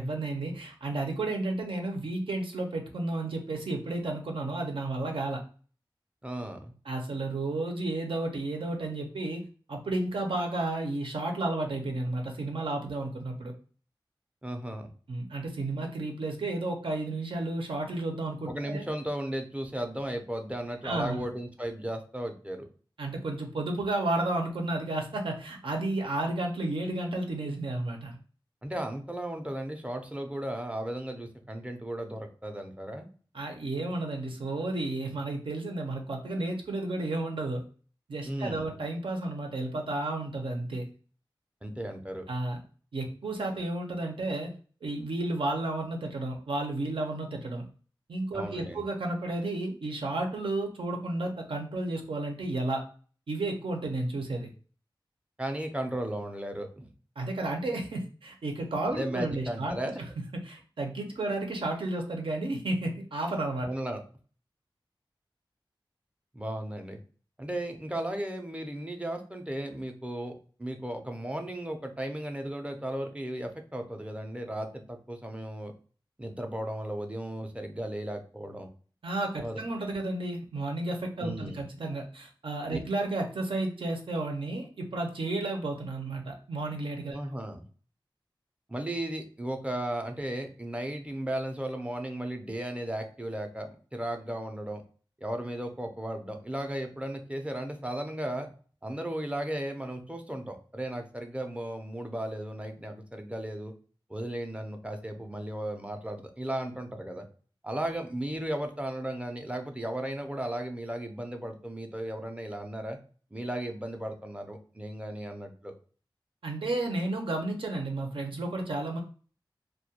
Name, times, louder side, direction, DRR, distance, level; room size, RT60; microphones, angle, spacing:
voice 1, 0.0-5.4 6.9-9.4 9.7-13.5 15.1-18.9 20.8-21.2 23.0-28.1 33.3-37.6 38.1-40.8 42.3-42.6 42.9-44.5 44.8-47.7 48.1-52.8 53.3-54.5 57.2-59.9 60.4-63.7 79.0-87.2 116.4-119.0, right 2 dB, 85° right, 2 dB, 0.6 m, -32 dB
voice 2, 6.2-6.7 14.4-14.9 18.5-22.7 28.6-33.1 38.2-38.7 41.6-42.3 48.3-48.8 55.4-56.9 58.9-60.0 63.7-64.0 66.3-67.0 67.4-70.3 70.6-75.7 76.2-78.7 79.4-79.6 81.2-81.6 82.7-82.8 87.1-87.7 88.7-94.8 95.2-98.5 98.8-103.7 104.1-107.3 107.6-113.0 113.3-115.7, right 1 dB, 15° right, 5 dB, 0.4 m, -35 dB
2.2 x 2.1 x 2.7 m, 0.41 s
wide cardioid pair, 75°, 9 cm